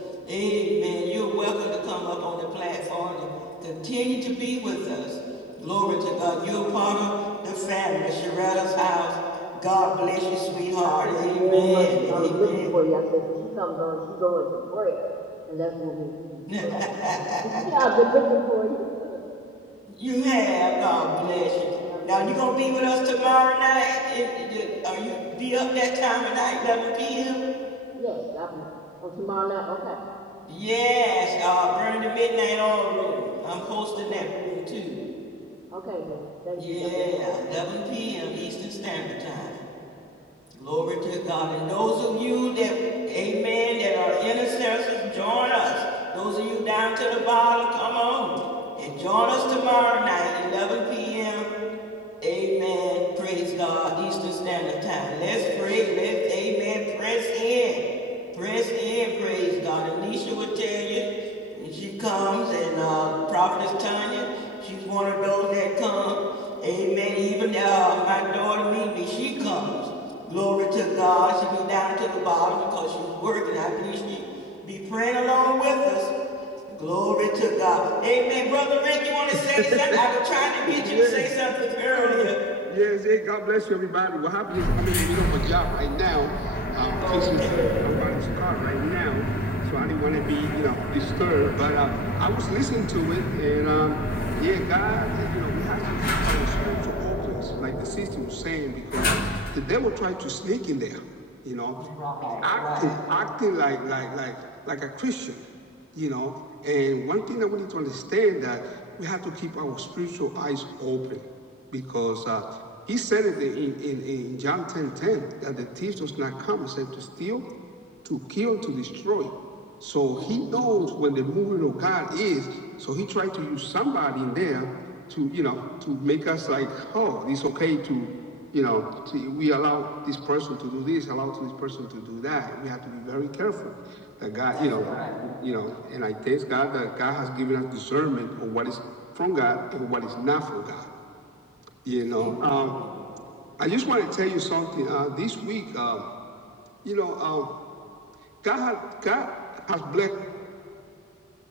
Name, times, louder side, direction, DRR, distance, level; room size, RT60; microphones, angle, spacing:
voice 1, 0.2-3.3 3.6-5.2 5.6-7.1 7.4-9.2 9.5-12.7 16.5-17.6 19.9-21.7 22.0-27.5 30.5-35.1 36.6-39.5 40.5-42.8 43.1-45.8 46.1-48.3 48.8-51.5 52.2-57.8 58.4-61.1 61.5-66.2 66.6-69.9 70.3-74.2 74.6-76.1 76.7-82.4 87.0-87.8 101.8-103.0 120.1-120.7 134.5-135.2 142.0-142.7, equal, 20° left, -5 dB, 7.3 m, -25 dB
voice 2, 10.8-15.1 15.5-16.8 17.4-19.2 21.1-21.3 21.9-22.3 24.6-24.7 28.0-28.7 29.0-30.0 33.9-34.3 35.7-37.1, right 1 dB, 5° right, -9 dB, 3.0 m, -26 dB
voice 3, 80.7-81.2 81.9-82.3 82.7-87.6 87.8-89.2 89.6-94.0 94.4-99.1 99.5-101.0 101.4-101.8 102.4-104.4 104.7-105.5 105.9-106.3 106.6-111.2 111.7-112.4 112.9-117.4 118.0-119.3 119.8-124.7 125.1-128.1 128.5-138.8 139.1-140.9 141.8-142.8 143.6-146.1 146.8-147.5 148.4-149.3 149.7-150.1, right 2 dB, 60° right, 1 dB, 1.2 m, -27 dB
sound 1, 84.5-99.7, equal, 50° left, 1.5 m, -28 dB
28.5 x 18.5 x 7.9 m, 2.8 s
head